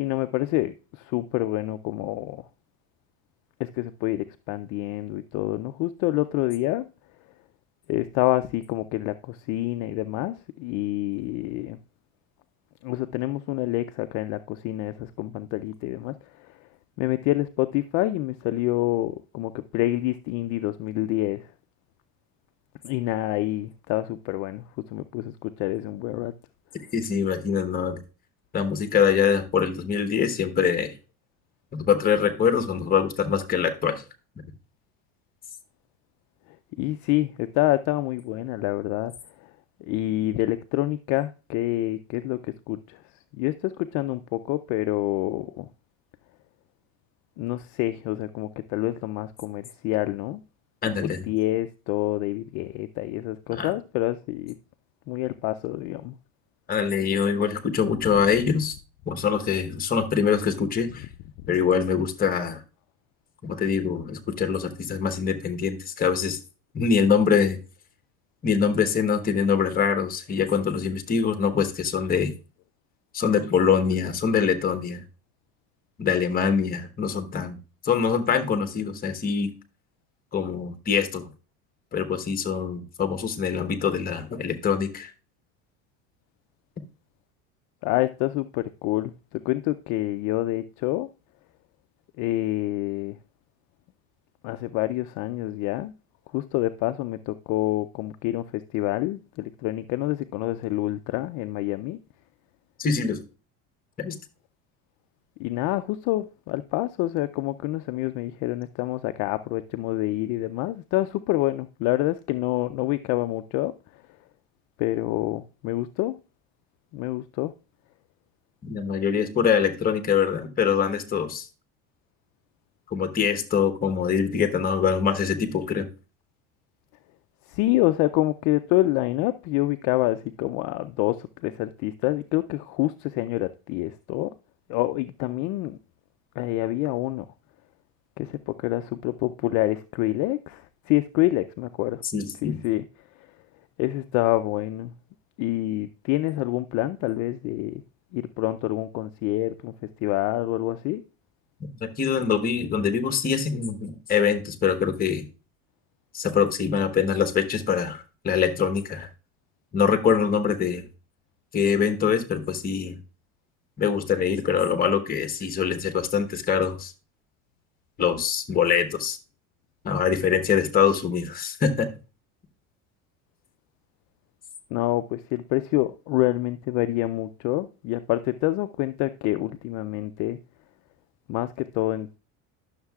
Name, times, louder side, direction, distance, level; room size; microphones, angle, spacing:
voice 1, 0.0-2.4 3.6-6.9 7.9-11.8 12.8-16.7 17.0-21.5 22.8-26.3 36.5-39.1 39.4-39.5 39.8-43.0 43.3-45.7 47.4-50.4 51.3-54.5 55.1-56.2 87.8-91.1 92.2-93.2 94.4-95.9 96.3-102.0 105.4-114.0 114.8-116.1 116.9-117.5 127.5-134.3 134.7-135.8 136.4-137.3 138.2-142.0 142.4-142.8 143.2-143.3 143.8-144.9 145.4-147.8 148.1-149.7 150.0-151.0 174.7-180.4 181.3-182.1, left 17 dB, 55° left, 0.4 m, -27 dB
voice 2, 26.9-28.0 28.5-30.9 31.7-34.0 50.8-51.2 53.5-53.7 56.7-58.8 59.1-61.1 61.5-62.6 63.4-66.4 66.7-67.6 68.4-72.3 73.1-75.0 76.0-79.5 80.3-81.3 81.9-85.1 102.8-103.2 104.0-104.2 118.6-121.5 122.9-125.9 142.1-142.6 151.6-155.3 156.1-159.1 159.7-160.8 161.5-163.0 163.8-166.9 168.0-169.2 169.8-171.9, left 7 dB, 25° left, 1.0 m, -24 dB
11.0 x 6.5 x 2.3 m
supercardioid pair, 130°, 36 cm